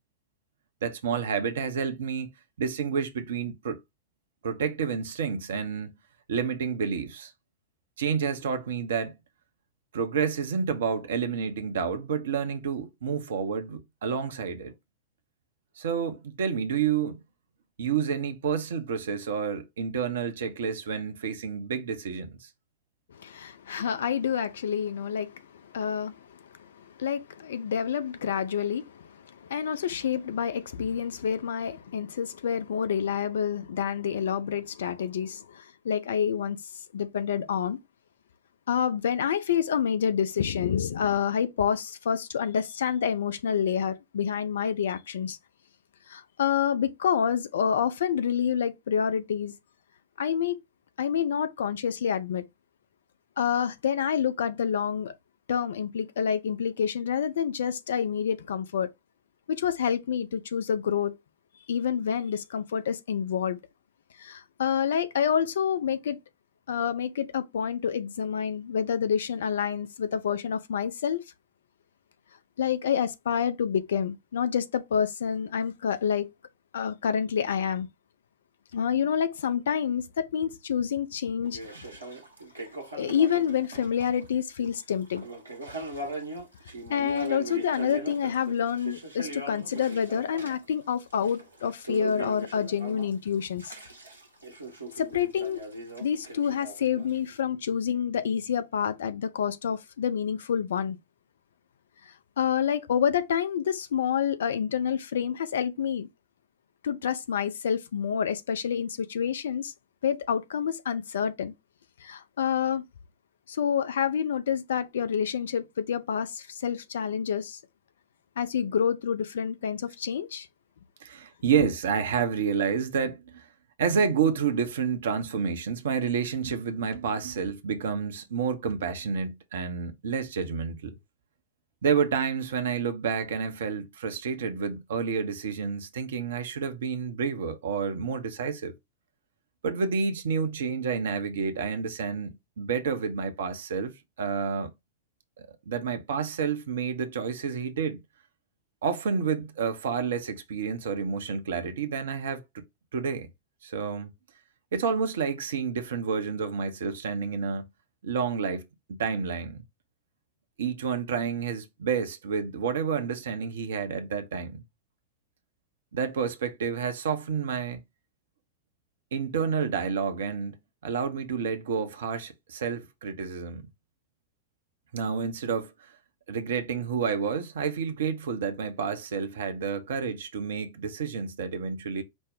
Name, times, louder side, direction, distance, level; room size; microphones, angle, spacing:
voice 1, 0.8-2.3 2.6-3.8 4.4-6.0 6.3-7.3 8.0-9.2 9.9-14.7 15.8-17.2 17.8-22.5 121.0-123.5 123.8-130.9 131.8-138.7 139.6-143.9 144.2-144.7 145.7-148.0 148.8-152.6 152.9-153.3 153.6-154.1 154.7-157.6 158.0-158.6 158.9-159.6 160.6-164.6 165.9-167.8 169.1-173.6 174.9-175.7 176.3-182.0, right 6 dB, 65° right, 0.7 m, -29 dB
voice 2, 23.1-36.6 36.9-37.8 38.7-45.4 46.1-49.5 50.2-50.6 51.0-52.4 53.4-55.1 55.5-58.9 59.5-61.1 61.7-63.6 64.2-66.2 66.7-71.2 72.6-76.3 76.7-77.9 78.7-81.6 82.9-85.2 86.9-93.7 95.0-95.6 96.0-101.0 102.4-106.1 106.8-109.7 110.0-111.5 112.0-112.8 113.5-117.6 118.4-120.5, left 8 dB, 65° left, 0.5 m, -28 dB
sound 1, 81.4-84.3 84.6-97.4, right 2 dB, 85° right, 1.1 m, -40 dB
5.1 x 2.1 x 3.6 m
figure-of-eight pair, 90°, 0 cm